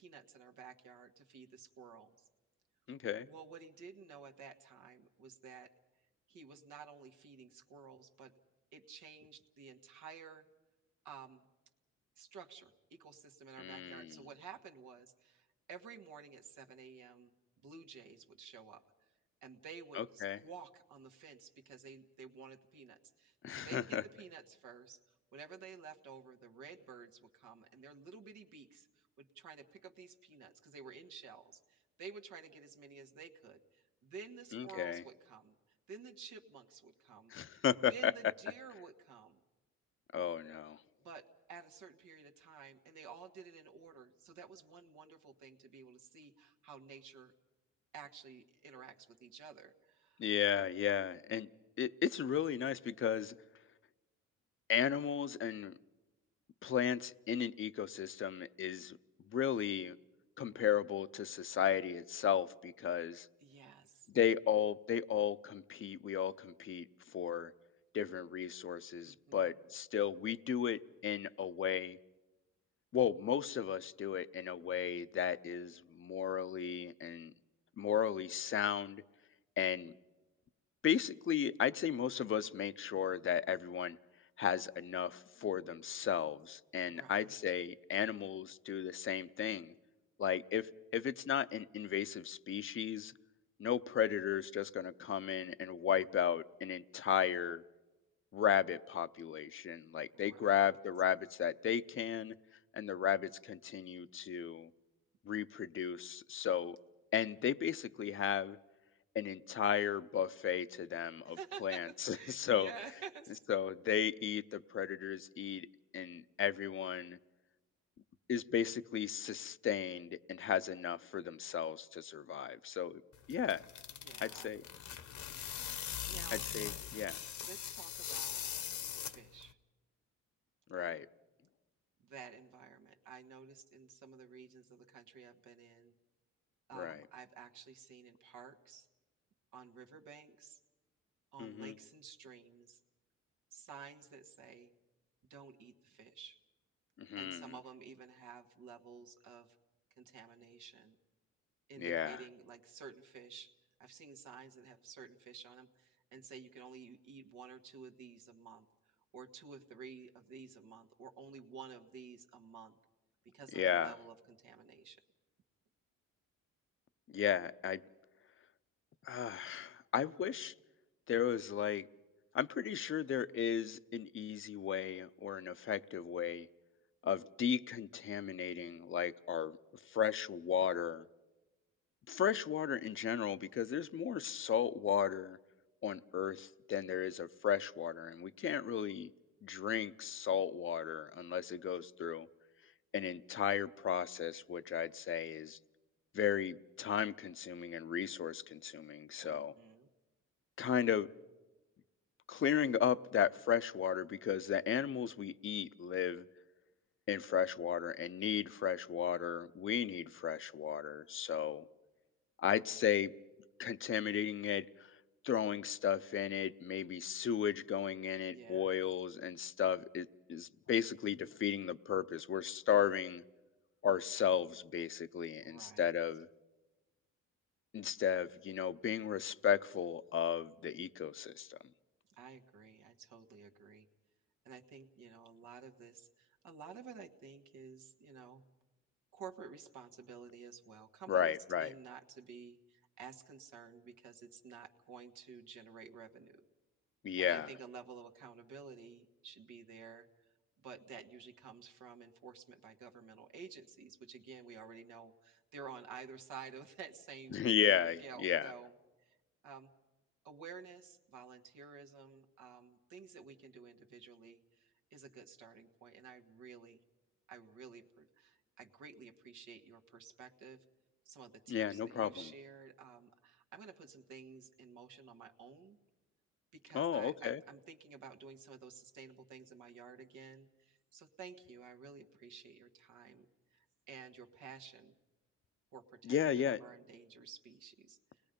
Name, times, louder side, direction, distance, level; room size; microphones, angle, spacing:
voice 1, 0.0-2.1 3.3-5.7 6.3-8.3 8.7-10.4 11.0-11.4 12.2-17.3 17.6-18.8 19.4-25.0 25.3-35.5 35.9-37.6 37.9-39.4 41.0-47.3 47.9-50.2 63.4-64.1 69.0-69.7 86.8-87.4 100.1-100.5 111.2-113.4 124.0-124.5 126.1-126.4 127.4-128.4 129.0-129.6 130.7-131.0 132.0-135.9 136.7-138.9 139.5-140.6 141.3-142.8 143.5-144.7 145.3-146.4 147.2-149.6 150.0-151.0 151.7-153.5 153.8-158.7 159.1-162.8 163.2-165.0 199.2-199.9 218.3-218.7 225.4-225.8 232.1-233.9 234.4-238.4 239.1-246.4 247.2-250.3 250.6-257.4 258.0-258.7 259.0-259.1 259.4-259.7 260.2-266.8 267.3-270.6 271.0-275.8 276.5-283.2 283.5-284.9 285.7-288.2, right 6 dB, 80° right, 1.6 m, -53 dB
voice 2, 2.9-3.3 13.6-14.1 19.9-20.4 23.4-24.0 34.5-35.0 37.3-37.9 40.1-40.8 50.2-51.5 51.8-53.3 54.7-55.7 56.6-59.0 59.3-60.0 60.4-63.3 64.1-66.9 67.1-67.5 67.9-72.0 72.9-77.3 77.8-79.0 79.6-79.9 80.8-84.0 84.4-89.7 90.2-93.1 93.6-97.6 98.3-102.3 102.7-104.7 105.3-106.8 107.1-108.6 109.1-112.7 113.5-115.7 115.9-117.2 118.3-123.0 123.3-123.6 124.2-124.6 126.3-127.2 130.7-131.1 136.7-137.0 141.4-141.7 147.0-147.4 151.8-152.2 163.5-163.9 167.1-167.8 169.0-170.5 171.1-171.8 172.3-176.5 177.0-179.6 179.9-181.0 182.1-185.4 185.8-189.1 189.4-192.3 192.9-195.6 196.1-199.5 200.6-201.1 202.3-206.2 207.1-211.6 212.4-213.1 213.6-214.6 215.2-223.2 223.8-226.3 227.7-231.6 241.1-241.7 247.0-247.5 257.3-258.5 271.5-272.1 276.7-277.4 286.0-286.6, left 9 dB, 45° left, 0.7 m, -35 dB
sound 1, 123.1-129.5, left 10 dB, 70° left, 1.1 m, -42 dB
30.0 x 20.0 x 5.3 m
cardioid pair, 90°, 30 cm